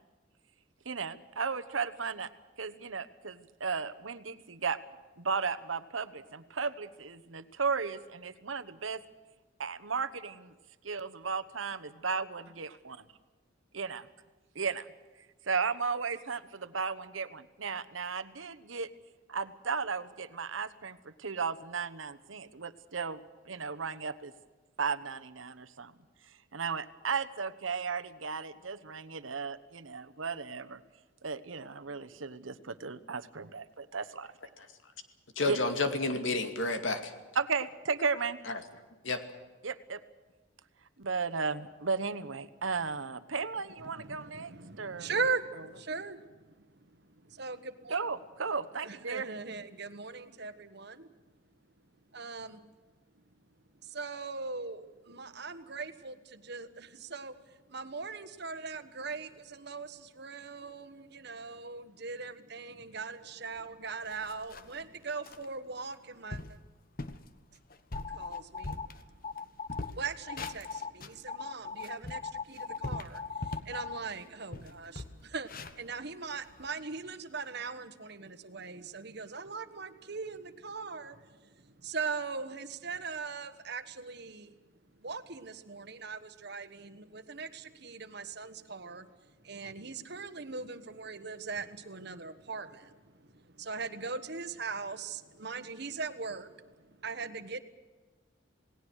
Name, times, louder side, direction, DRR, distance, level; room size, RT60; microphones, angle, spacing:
voice 1, 0.8-2.3 2.6-4.8 5.2-9.0 9.6-10.5 10.8-13.0 13.7-14.1 14.5-14.9 15.5-18.9 19.3-23.2 23.5-24.3 24.8-25.9 26.5-30.8 31.2-34.3 35.5-35.6 37.3-38.4 39.6-40.0 41.0-44.5 44.8-45.1 47.9-49.3, right 5 dB, 85° right, 11 dB, 1.2 m, -35 dB
voice 2, 35.4-37.1 38.5-38.6 39.0-39.2, left 2 dB, 80° left, 7 dB, 2.4 m, -30 dB
voice 3, 43.9-47.9 48.8-51.1 52.1-52.6 53.8-57.3 57.7-66.6 68.1-68.9 69.7-84.6 85.0-89.1 89.4-97.6, right 4 dB, 60° right, 10 dB, 1.4 m, -40 dB
sound 1, 63.6-63.7 64.0-64.8 65.2-65.5 65.9-66.0 66.3-66.6 67.0-67.3 67.7-69.4 69.7-71.2 71.7-73.8 74.2-74.3 74.5-76.7, left 2 dB, 50° left, 1.2 m, -42 dB
sound 2, 67.9-68.9 69.2-69.9 70.3-70.9 71.3-74.0, left 5 dB, 30° left, 0.7 m, -39 dB
28.0 x 18.5 x 6.4 m, 1.3 s
head